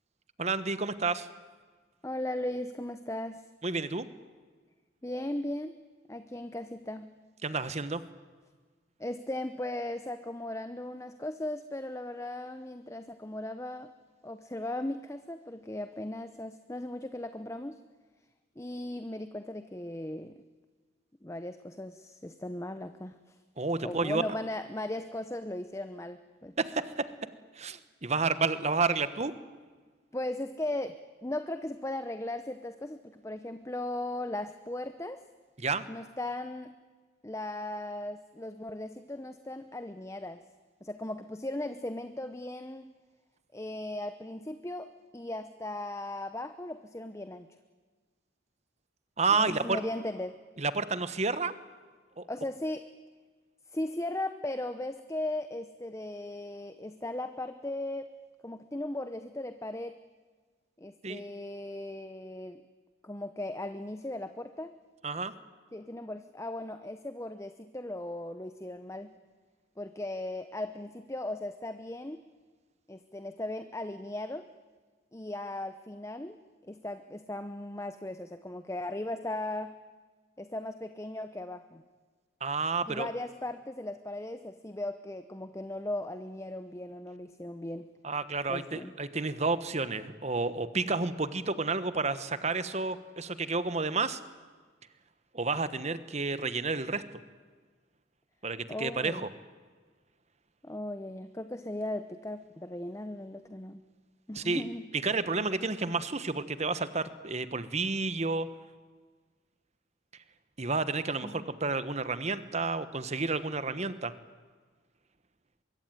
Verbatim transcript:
Hola Andy, ¿cómo estás? Hola Luis, ¿cómo estás? Muy bien, ¿y tú? Bien, bien, aquí en casita. ¿Qué andas haciendo? Estén pues acomodando unas cosas, pero la verdad mientras acomodaba, observaba mi casa porque apenas hace- no hace mucho que la compramos y me di cuenta de que varias cosas están mal acá. Oh, ¿te O puedo bueno, ayudar? van a- varias cosas lo hicieron mal, pues. ¿Y vas a, vas- la vas a arreglar tú? Pues es que no creo que se pueda arreglar ciertas cosas porque, por ejemplo, las puertas no ¿Ya? están, las, los bordecitos no están alineadas. O sea, como que pusieron el cemento bien eh, al principio y hasta abajo lo pusieron bien ancho. No Ah, ¿y sé la si me dio a puerta, entender. y la puerta no cierra? O, O sea, o- sí, sí cierra, pero ves que este de, está la parte, como que tiene un bordecito de pared, sí. este, como que al inicio de la puerta, Ajá. sí, tiene un bordecito. Ah, bueno, ese bordecito lo, lo hicieron mal, porque al principio, o sea, está bien, este, está bien alineado y al final está, está más grueso, o sea, como que arriba está, está más pequeño que abajo. Ah, Y pero, varias partes de las paredes así veo que como que no lo alinearon bien o no lo hicieron bien. ah, claro, ahí, te- Este, ahí tienes dos opciones. O, o picas un poquito con algo para sacar eso, eso que quedó como de más, o vas a tener que rellenar el resto para que te quede parejo. oh, oh, ya, ya. Creo que sería el picar de rellenarlo, el otro no. Sí, picar el problema que tienes es que es más sucio porque te va a saltar eh, polvillo. Y vas a tener que a lo mejor comprar alguna herramienta o conseguir alguna herramienta.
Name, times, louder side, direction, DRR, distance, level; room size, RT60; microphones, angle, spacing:
voice 1, 0.4-1.3 3.6-4.1 7.4-8.0 23.6-24.2 26.6-27.1 27.5-29.3 35.6-35.8 49.2-49.8 50.6-51.5 52.2-52.3 61.0-61.2 65.0-65.3 82.4-83.1 88.0-94.2 95.3-97.0 98.4-99.3 104.3-104.6 105.0-108.5 110.6-114.1, right 3 dB, 35° right, 13 dB, 1.2 m, -30 dB
voice 2, 2.0-3.5 5.0-5.8 6.1-7.2 9.0-13.9 14.2-17.8 18.6-20.4 21.2-23.4 23.8-26.6 30.1-35.2 35.9-36.7 37.2-40.4 40.8-42.9 43.5-47.5 49.3-50.4 52.3-52.9 53.7-58.1 58.4-60.0 60.8-62.6 63.0-64.7 65.7-69.1 69.8-72.2 72.9-74.5 75.1-76.4 76.7-79.8 80.4-81.8 82.9-87.9 88.5-88.9 98.7-99.3 100.6-103.8 104.3-104.8 111.2-111.5, left 1 dB, 15° left, 10 dB, 0.7 m, -37 dB
24.0 x 23.0 x 9.3 m, 1.4 s
head